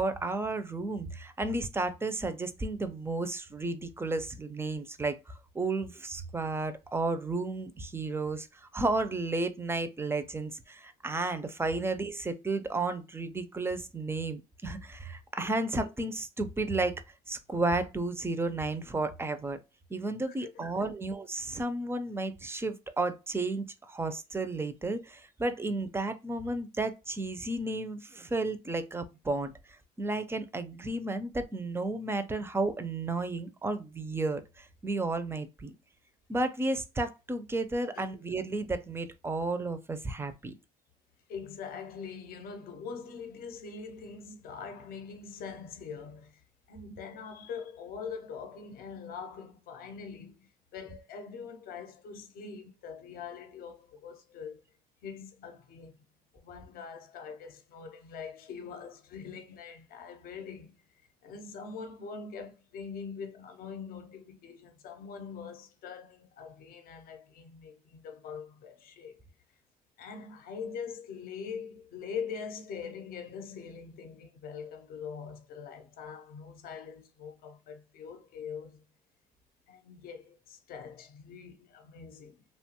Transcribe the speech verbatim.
for our room, and we started suggesting the most ridiculous names like Wolf Squad or Room Heroes or Late Night Legends, and finally settled on ridiculous name and something stupid like Square two zero nine forever. Even though we all knew someone might shift or change hostel later, but in that moment, that cheesy name felt like a bond, like an agreement that no matter how annoying or weird we all might be, but we are stuck together, and weirdly, that made all of us happy. Exactly, you know, those little silly things start making sense here. And then, after all the talking and laughing, finally, when everyone tries to sleep, the reality of hostel hits again. One guy started snoring like he was drilling the entire building, and someone phone kept ringing with annoying notifications. Someone was turning again and again, making the bunk bed shake, and I just lay lay there staring at the ceiling, thinking, "Welcome to the hostel life, Sam. No silence, no comfort, pure chaos, and yet statually amazing."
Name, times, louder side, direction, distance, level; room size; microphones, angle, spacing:
voice 1, 0.0-5.2 5.5-17.0 17.3-19.6 19.9-29.5 30.0-35.7 36.3-40.5, right 2 dB, 15° right, 0.4 m, -32 dB
voice 2, 20.1-20.6 37.9-38.1 41.3-46.4 46.7-54.6 55.0-56.0 56.3-60.8 61.2-69.2 70.0-78.8 79.7-82.4, left 6 dB, 60° left, 0.6 m, -43 dB
2.9 x 2.2 x 2.8 m
cardioid pair, 110°, 17 cm